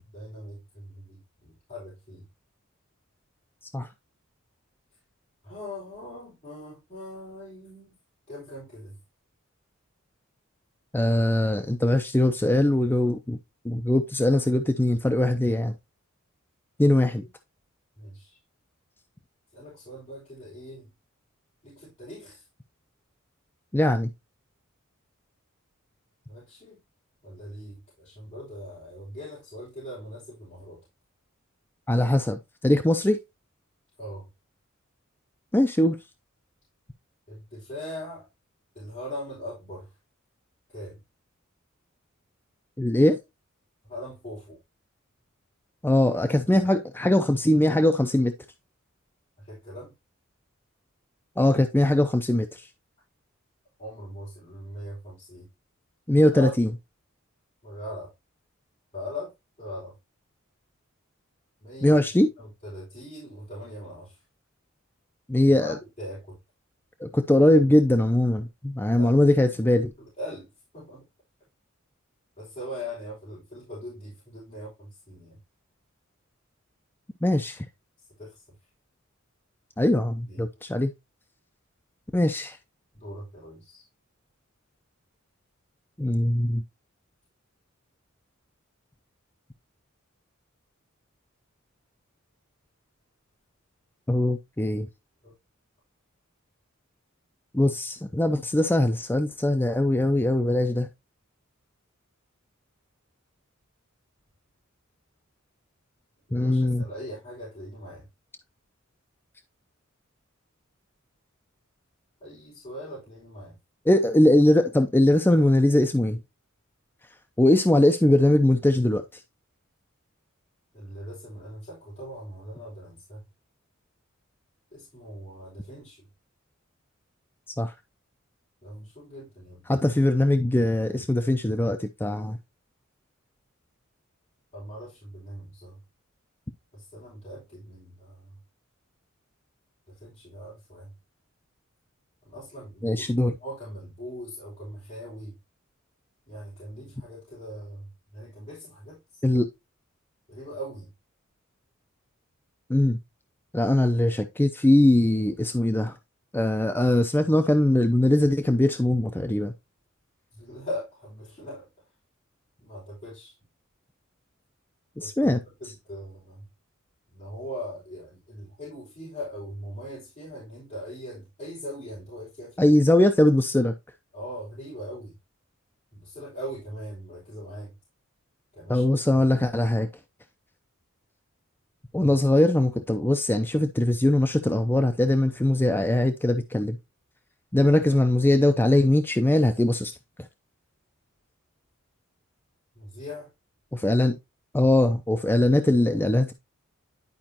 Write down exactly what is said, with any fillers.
دايناميك بيتحرك فيه. صح. ها ها ها هاي كم كم كده. آه، انت معرفتش تجاوب سؤال وجاوب وجاوبت سؤال، بس جاوبت اتنين، فرق واحد ليا يعني. اتنين واحد. ماشي. اسألك سؤال بقى كده، ايه ليك في التاريخ؟ يعني مالكش ولا ليك؟ عشان برضه هيوجه لك سؤال كده مناسب لمهاراتك. على حسب، تاريخ مصري. اه. ماشي قول. ارتفاع الهرم الأكبر كام؟ الايه؟ هرم خوفو. اه كانت مية حاجة حاجة وخمسين، مية حاجة وخمسين متر. آخر كلام. اه كانت مية حاجة وخمسين متر. عمر ما وصل ل مية وخمسين. غلط. مية وتلاتين. غلط غلط غلط. مية وعشرين. مية وتلاتين وتمانية من عشرة. مية. قعدت تاكل. كنت قريب جدا عموما، يعني المعلومة دي كانت في بالي. ألف. بس هو يعني في ال- في الحدود دي، في حدود مية وخمسين يعني. ماشي. بس تخسر. ايوه ما دي جاوبتش عليه. ماشي. دورك يا ريس. مم. اوكي. بص، لا بس ده سهل، السؤال سهل أوي أوي أوي، بلاش ده. يا باشا مم. اسأل أي حاجة هتلاقيني معاك. أي سؤال هتلاقيني معاك. إيه اللي اللي طب اللي رسم الموناليزا اسمه إيه؟ واسمه على اسم برنامج مونتاج دلوقتي. اللي رسم أنا فاكره طبعا، ولا أنا أقدر أنساه؟ اسمه دافنشي. صح. ده مشهور جدا يا ابني. حتى في برنامج آه، اسمه دافينشي دلوقتي بتاع. أنا معرفش البرنامج بصراحة، بس أنا متأكد من دافنشي ده، عارفه يعني. أنا أصلا بيقول ماشي دول. إن هو كان ملبوس أو كان مخاوي، يعني كان ليه في حاجات كده، يعني كان بيرسم حاجات ال... غريبة قوي. مم. لا أنا اللي شكيت فيه اسمه إيه ده؟ آه آه سمعت إن هو كان الموناليزا دي كان بيرسم أمه تقريبا. لا حبيت، لا ما أعتقدش. بس سمعت. أعتقد آه، إن هو يعني الحلو فيها أو المميز فيها إن أنت أي أي زاوية أنت واقف فيها في أي البيت. زاوية تلاقيها بتبص لك. أه غريبة قوي. بص لك قوي كمان، مركزة معاك، كان طب مش. بص أنا أقول لك على حاجة. وانا صغير لما كنت ببص يعني شوف التلفزيون ونشرة الاخبار، هتلاقي دايما في مذيع قاعد كده بيتكلم. دايما ركز مع المذيع ده وتعالى يمين شمال هتلاقيه باصص لك. مذيع. وفي اعلان اه وفي اعلانات ال- الاعلانات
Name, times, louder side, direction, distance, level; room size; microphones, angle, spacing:
voice 1, 0.0-2.2 5.4-7.9 8.3-9.0 18.0-18.4 19.5-20.9 21.6-22.5 26.3-26.8 27.2-30.8 34.0-34.3 37.3-38.3 38.7-39.9 40.7-41.0 43.8-44.6 46.5-46.7 49.4-49.9 53.8-55.5 56.3-56.5 57.6-58.1 58.9-59.9 61.6-62.0 62.4-64.2 65.4-66.3 68.8-69.2 70.2-71.0 72.4-75.4 78.2-78.5 80.3-80.4 82.9-83.9 95.2-95.3 106.3-108.1 112.2-113.6 120.7-123.2 124.7-126.1 128.6-129.6 134.5-135.8 136.7-138.4 139.9-140.9 142.2-145.3 146.3-149.4 150.3-150.9 160.3-161.7 162.6-163.4 165.0-165.3 165.6-166.5 167.1-172.8 174.1-175.1 175.9-177.7 178.5-178.9 182.0-182.1 192.7-193.3, equal, 35° left, 4.9 m, -40 dB
voice 2, 10.9-13.4 13.6-15.7 16.8-17.2 23.7-24.1 31.9-33.2 35.5-36.0 42.8-43.2 45.8-48.3 51.4-52.7 56.1-56.7 61.8-62.3 65.3-65.8 67.0-69.9 77.2-77.6 79.8-80.9 82.1-82.6 86.0-86.6 94.1-94.9 97.5-100.9 106.3-106.8 113.9-116.2 117.4-119.2 127.6-127.7 129.7-132.4 142.8-143.3 149.2-149.5 152.7-153.0 153.5-156.0 156.3-159.5 165.0-165.4 172.6-173.7 178.7-179.9 181.9-186.8 187.5-189.9 193.7-194.2 194.5-196.3, left 1 dB, 10° left, 0.5 m, -21 dB
11.0 x 5.0 x 2.9 m
head